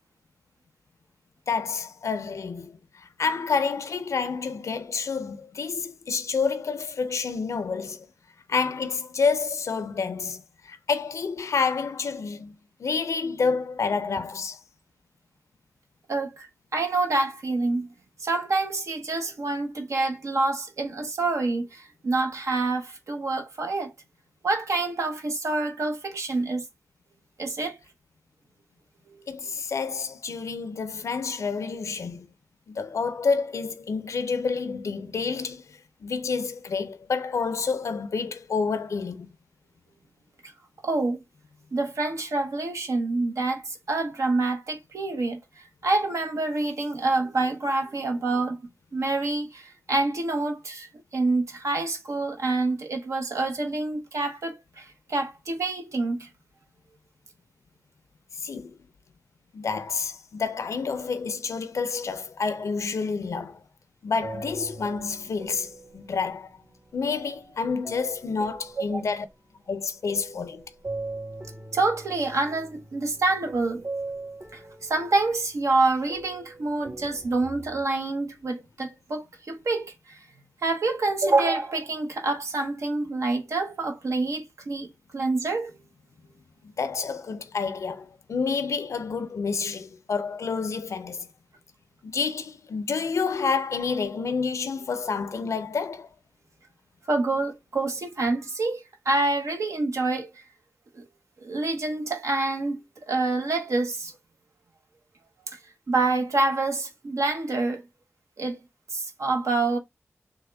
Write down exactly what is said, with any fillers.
That's a relief. I'm currently trying to get through these historical fiction novels, and it's just so dense. I keep having to re- reread the paragraphs. Ugh, I know that feeling. Sometimes you just want to get lost in a story, not have to work for it. What kind of historical fiction is is it? It sets during the French Revolution. The author is incredibly detailed, which is great, but also a bit overwhelming. Oh, the French Revolution. That's a dramatic period. I remember reading a biography about Marie Antoinette in high school, and it was utterly cap- captivating. See, that's the kind of historical stuff I usually love. But this one feels dry. Maybe I'm just not in the right space for it. Totally understandable. Sometimes your reading mood just don't align with the book you pick. Have you considered picking up something lighter for a plate cle- cleanser? That's a good idea. Maybe a good mystery or cozy fantasy. Did do you have any recommendation for something like that? For go- ghostly fantasy, I really enjoy Legend and uh, Lettuce by Travis Blender. It's about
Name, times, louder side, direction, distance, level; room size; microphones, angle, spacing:
voice 1, 1.5-8.1 8.5-12.5 12.8-14.6 29.3-32.3 32.7-39.3 58.4-58.8 59.5-63.6 64.0-66.5 66.9-69.3 69.7-70.6 86.8-91.3 92.0-96.1, left 5 dB, 90° left, 0.4 m, -29 dB
voice 2, 16.1-16.5 16.7-17.9 18.2-23.9 24.4-26.7 27.4-27.8 40.8-41.2 41.7-45.4 45.8-48.6 48.9-56.3 68.8-69.0 71.7-73.9 74.5-80.2 80.6-84.9 85.1-85.7 97.1-100.3 101.0-101.1 101.4-102.8 103.1-104.1 105.9-107.8 108.4-108.6 108.9-109.8, right 3 dB, 90° right, 0.7 m, -27 dB
sound 1, 64.2-69.3 69.9-77.8, right 2 dB, 60° right, 2.0 m, -41 dB
3.4 x 2.1 x 3.3 m
cardioid pair, 45°, 5 cm